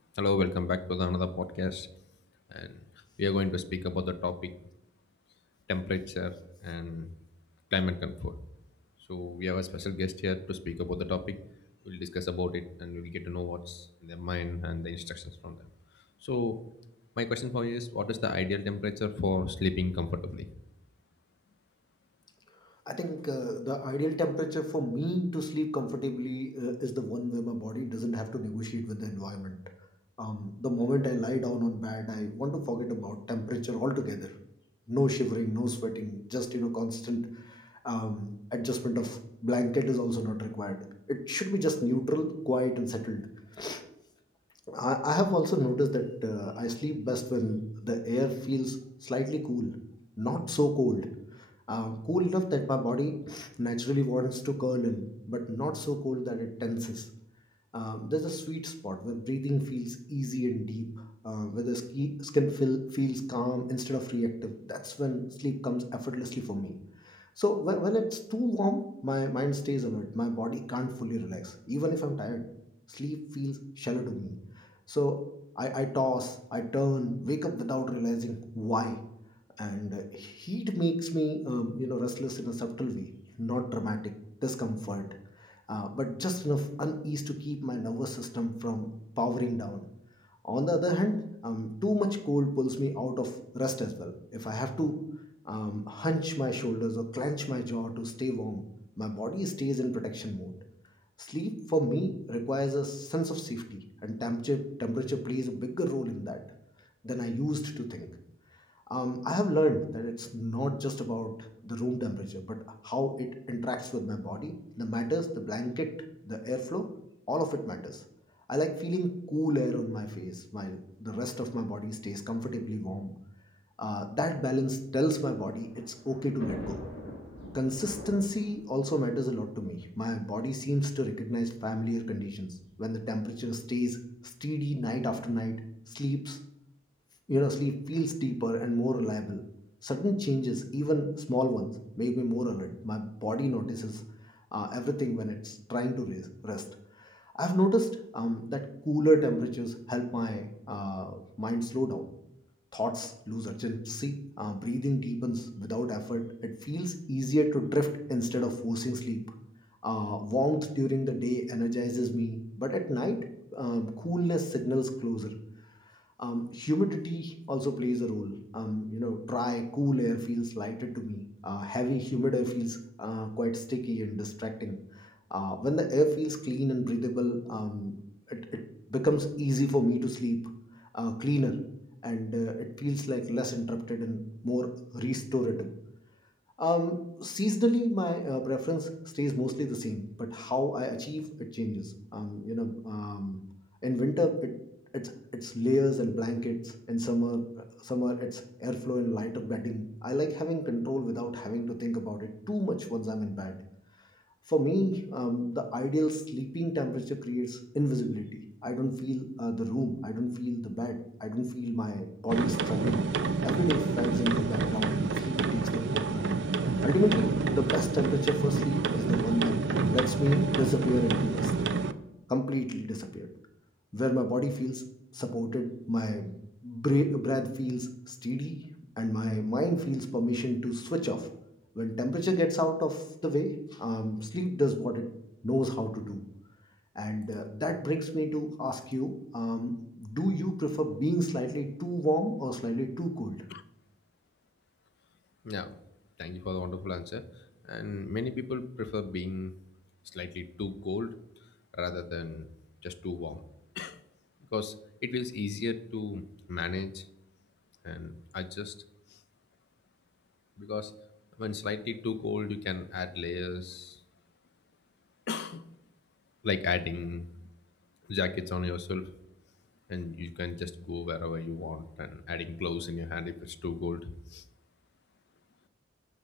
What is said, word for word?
Hello, welcome back to the another podcast. And we are going to speak about the topic temperature and climate control. So we have a special guest here to speak about the topic. We'll discuss about it and we'll get to know what's in their mind and the instructions from them. So my question for you is, what is the ideal temperature for sleeping comfortably? I think uh, the ideal temperature for me to sleep comfortably uh, is the one where my body doesn't have to negotiate with the environment. Um, the moment I lie down on bed, I want to forget about temperature altogether. No shivering, no sweating, just you know constant um, adjustment of blanket is also not required. It should be just neutral, quiet, and settled. I, I have also noticed that uh, I sleep best when the air feels slightly cool, not so cold. Uh, cool enough that my body naturally wants to curl in, but not so cold that it tenses. Um, there's a sweet spot where breathing feels easy and deep, uh, where the ski, skin feel, feels calm instead of reactive. That's when sleep comes effortlessly for me. So when, when it's too warm, my mind stays alert. My body can't fully relax. Even if I'm tired, sleep feels shallow to me. So I, I toss, I turn, wake up without realizing why. And uh, heat makes me, um, you know, restless in a subtle way, not dramatic discomfort, uh, but just enough unease to keep my nervous system from powering down. On the other hand, um, too much cold pulls me out of rest as well. If I have to um, hunch my shoulders or clench my jaw to stay warm, my body stays in protection mode. Sleep for me requires a sense of safety, and temperature, temperature plays a bigger role in that than I used to think. Um, I have learned that it's not just about the room temperature, but how it interacts with my body. The matters, the blanket, the airflow, all of it matters. I like feeling cool air on my face while the rest of my body stays comfortably warm. Uh, that balance tells my body it's okay to let go. Consistency also matters a lot to me. My body seems to recognize familiar conditions. When the temperature stays steady night after night, sleeps you know sleep feels deeper and more reliable. Sudden changes, even small ones, make me more alert. My body notices uh, everything when it's trying to res- rest. I've noticed um, that cooler temperatures help my uh, mind slow down. Thoughts lose urgency, uh, breathing deepens without effort. It feels easier to drift instead of forcing sleep. Uh, warmth during the day energizes me, but at night, um, coolness signals closer. Um, humidity also plays a role. Um, you know, dry, cool air feels lighter to me. Uh, heavy, humid air feels uh, quite sticky and distracting. Uh, when the air feels clean and breathable, um, it, it becomes easy for me to sleep uh, cleaner, and uh, it feels like less interrupted and more restorative. Um, seasonally, my uh, preference stays mostly the same, but how I achieve it changes. Um, you know, um, in winter, it, it's it's layers and blankets. In summer, summer it's airflow and lighter bedding. I like having control without having to think about it too much once I'm in bed. For me, um, the ideal sleeping temperature creates invisibility. I don't feel uh, the room, I don't feel the bed, I don't feel my body struggling. Every day fades into the background and sleep takes the control. Ultimately, the best temperature for sleep is the one that lets me disappear into rest, completely disappear, where my body feels supported, my bra- breath feels steady, and my mind feels permission to switch off. When temperature gets out of the way, um, sleep does what it knows how to do. And uh, that brings me to ask you, um, do you prefer being slightly too warm or slightly too cold? Yeah, thank you for the wonderful answer. And many people prefer being slightly too cold rather than just too warm because it feels easier to manage and adjust. Because when slightly too cold, you can add layers, like adding jackets on yourself, and you can just go wherever you want and adding gloves in your hand if it's too cold.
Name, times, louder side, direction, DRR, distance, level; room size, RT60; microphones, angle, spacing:
voice 1, 0.2-1.9 2.5-2.8 3.2-4.5 5.7-6.4 6.6-7.1 7.7-8.3 9.1-11.4 11.8-15.6 16.2-16.6 17.2-20.5 243.5-243.6 245.4-245.8 246.2-247.2 247.6-249.5 250.1-251.1 251.7-252.5 252.8-253.4 253.8-254.0 254.5-254.7 255.0-257.1 257.8-258.7 260.6-260.9 261.4-264.0 265.3-265.6 266.4-267.3 268.1-269.1 269.9-274.4, left 4 dB, 60° left, 14 dB, 0.5 m, -33 dB
voice 2, 22.9-29.6 30.2-34.3 34.9-43.2 43.6-43.8 44.7-48.8 49.0-49.7 50.2-51.1 51.4-57.1 57.7-60.9 61.2-66.7 67.0-72.4 72.9-75.2 75.6-79.0 79.6-83.1 83.4-84.0 84.4-85.1 85.4-88.9 89.2-89.8 90.4-91.2 91.4-95.0 95.4-98.6 99.0-100.5 101.2-106.4 107.0-108.1 108.9-112.6 112.8-115.9 116.2-116.9 117.3-118.0 118.5-123.1 123.8-126.8 127.5-134.0 134.4-135.6 135.9-136.4 137.3-139.4 139.8-144.0 144.5-146.6 147.0-152.0 152.7-159.2 159.8-163.2 163.5-165.3 166.2-177.9 178.3-178.6 178.9-180.4 180.9-181.6 182.0-185.7 186.6-191.3 191.5-193.4 193.8-194.5 194.9-203.6 204.5-213.0 213.4-216.3 216.6-219.6 219.9-221.5 222.3-223.3 223.9-224.8 225.1-226.3 226.6-228.6 229.0-231.3 231.7-235.1 235.4-236.2 236.9-243.4, equal, 20° left, 8 dB, 0.8 m, -31 dB
Thunder, 125.2-130.3 131.1-131.2 131.4-131.5 132.6-132.9, equal, 85° left, 3.7 m, -43 dB
sound 1, 212.3-221.9, right 4 dB, 65° right, 0.5 m, -28 dB
12.0 x 5.7 x 3.8 m, 0.83 s
head